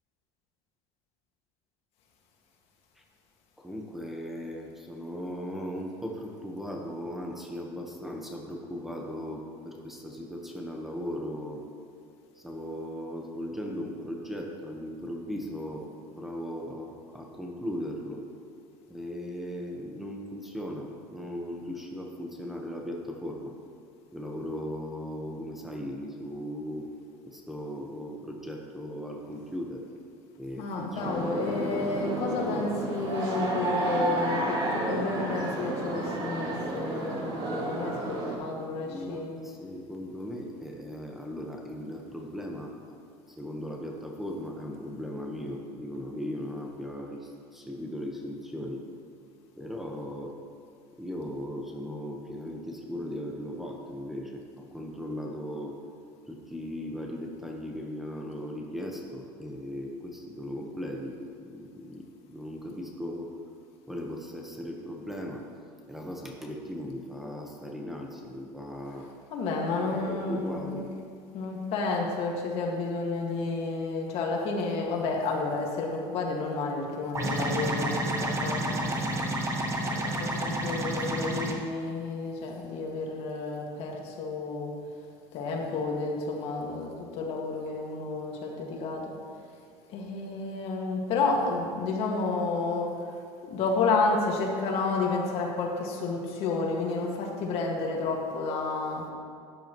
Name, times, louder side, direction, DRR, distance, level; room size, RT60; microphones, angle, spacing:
voice 1, 3.6-11.6 12.3-15.9 16.2-18.2 18.9-23.5 24.1-26.9 27.2-29.8 30.4-32.8 38.6-43.0 43.4-48.8 49.6-50.3 51.0-55.8 56.3-63.3 63.9-65.5 65.9-69.1 69.9-70.9 80.9-81.0, equal, ahead, 0 dB, 1.2 m, -38 dB
voice 2, 30.6-39.4 69.3-70.8 71.3-78.9 79.7-84.7 85.3-89.1 89.9-92.9 93.4-99.0, left 3 dB, 60° left, 0 dB, 2.0 m, -31 dB
sound 1, 30.9-38.3, right 2 dB, 40° right, 2.7 m, -31 dB
sound 2, 77.1-81.5, right 1 dB, 25° right, 1.3 m, -30 dB
13.0 x 10.0 x 3.1 m, 2.3 s
supercardioid pair, 120°, 12 cm